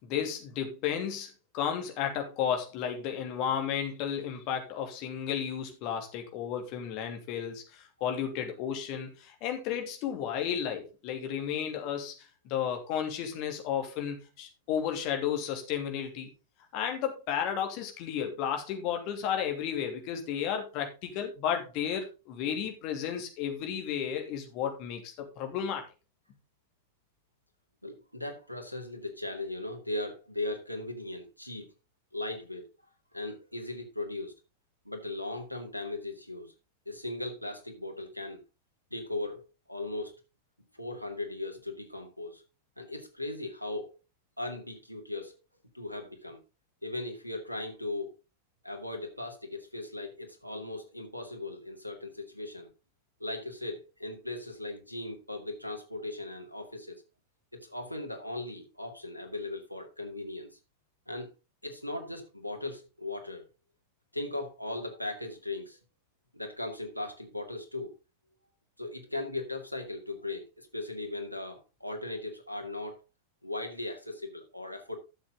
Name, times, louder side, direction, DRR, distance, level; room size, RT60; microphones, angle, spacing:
voice 1, 0.0-12.1 12.4-16.3 16.7-25.9, left 8 dB, 45° left, 4 dB, 2.8 m, -33 dB
voice 2, 27.8-31.7 32.1-32.7 33.1-34.3 34.9-36.5 36.9-38.4 38.9-40.1 40.8-42.4 42.8-44.0 44.4-45.4 45.7-46.4 46.8-48.1 48.6-52.7 53.2-56.9 57.5-60.5 61.1-61.3 61.6-63.4 64.1-65.8 66.3-67.9 68.8-73.0 73.4-75.0, left 2 dB, 90° right, 6 dB, 2.3 m, -38 dB
12.0 x 7.2 x 3.8 m, 0.28 s
figure-of-eight pair, 90°, 0 cm